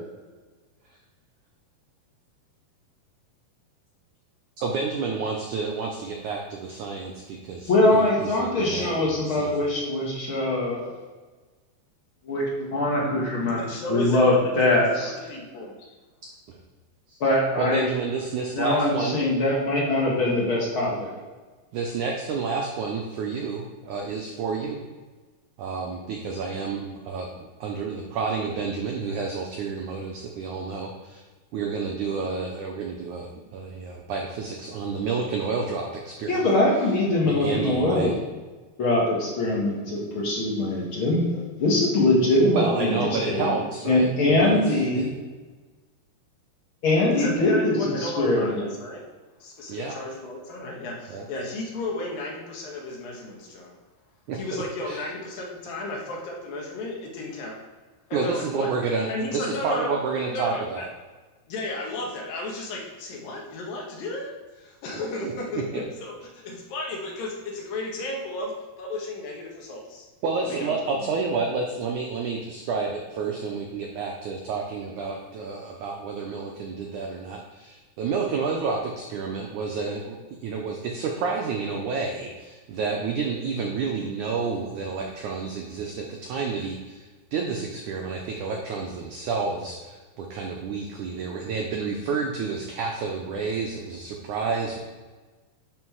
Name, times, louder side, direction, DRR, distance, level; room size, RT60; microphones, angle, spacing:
voice 1, 4.6-9.7 16.5-16.6 17.1-17.2 17.6-19.2 21.7-24.8 25.6-27.3 27.6-31.2 31.5-36.5 37.2-38.1 42.4-45.1 49.7-50.0 51.1-51.2 54.3-55.1 58.1-60.9 64.9-65.8 70.2-87.1 87.3-94.8, right 4 dB, 90° right, 1 dB, 1.7 m, -30 dB
voice 2, 7.7-11.0 12.3-13.6 13.9-15.1 17.2-17.8 18.5-21.1 36.3-38.2 38.8-41.2 41.6-43.5 43.9-45.1 46.8-48.7, left 2 dB, 40° left, -4 dB, 2.2 m, -22 dB
voice 3, 13.5-15.9 47.1-49.1 49.4-53.8 54.3-57.6 58.1-58.7 59.1-60.0 60.3-60.9 61.5-70.1 70.5-71.1, left 2 dB, 65° left, -1 dB, 2.9 m, -34 dB
11.0 x 5.3 x 4.8 m, 1.3 s
omnidirectional pair, 4.7 m